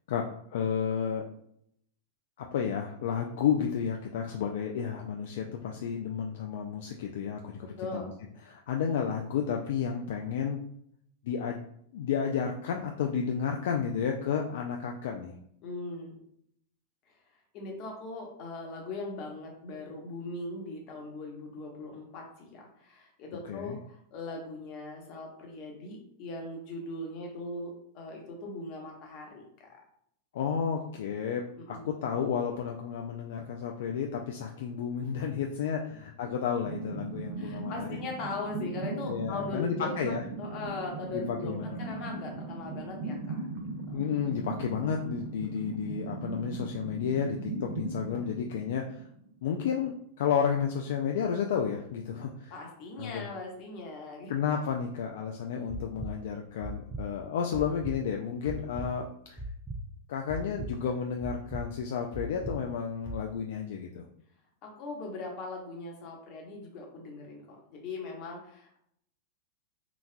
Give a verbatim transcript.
Kak, eee, apa ya, lagu gitu ya, kita sebagai ya manusia tuh pasti demen sama musik gitu ya, aku juga pecinta Betul. musik. Ada nggak lagu tapi yang pengen diaj diajarkan atau didengarkan gitu ya ke anak Kakak nih? Mmm. Ini tuh aku, eee, lagu yang banget baru booming di tahun dua ribu dua puluh empat sih, Kak. Itu tuh Oke. lagunya Sal Priadi yang judulnya itu, eee, itu tuh Bunga Matahari, Kak. Oke, aku Mhm. tahu walaupun aku nggak mendengarkan Sal Priadi, tapi saking booming dan hits-nya, aku tahulah itu lagu yang Bunga Matahari Pastinya itu. tahu sih, karena itu Iya, tahun dua karena ribu dua puluh dipakai empat ya? heeh, tahun dua ribu Dipakai dua di puluh empat kan emang mana-mana. agak terkenal banget ya, Kak, gitu. Mhm, dipakai banget di di di di apa namanya, sosial media ya, di TikTok, di Instagram, jadi kayaknya mungkin kalau orang yang main sosial media harusnya tahu ya, gitu. Pastinya Oke. pastinya, gitu. Kenapa nih, Kak, alasannya untuk mengajarkan, eee oh sebelumnya gini deh, mungkin, eee, Kakaknya juga mendengarkan si Sal Priadi atau memang lagu ini aja gitu? Aku beberapa lagunya Sal Priadi juga aku dengerin kok. Jadi memang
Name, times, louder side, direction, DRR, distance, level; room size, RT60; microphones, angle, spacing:
voice 1, 0.1-1.2 2.4-8.1 8.5-10.6 11.2-11.6 11.9-15.4 23.5-23.8 30.3-38.0 39.1-40.2 41.1-41.9 43.9-49.0 49.4-52.6 53.0-53.3 54.3-59.4 60.1-64.0, left 7 dB, 70° left, 2 dB, 0.3 m, -32 dB
voice 2, 7.6-8.1 15.6-16.2 17.5-29.8 31.6-31.9 37.4-40.0 40.4-43.5 43.9-44.0 52.5-54.3 58.4-58.5 64.6-68.8, left 2 dB, 45° left, 0 dB, 1.0 m, -40 dB
sound 1, 36.7-49.3, right 3 dB, 45° right, 0.7 m, -38 dB
sound 2, 55.7-56.1 56.6-57.0 57.5-57.9 58.4-58.9 59.4-59.8 60.3-60.7 61.2-61.6 62.1-62.5 63.0-63.2, right 3 dB, 15° right, 0.4 m, -38 dB
3.9 x 2.3 x 2.2 m, 0.71 s
hypercardioid pair, 120°, 0 cm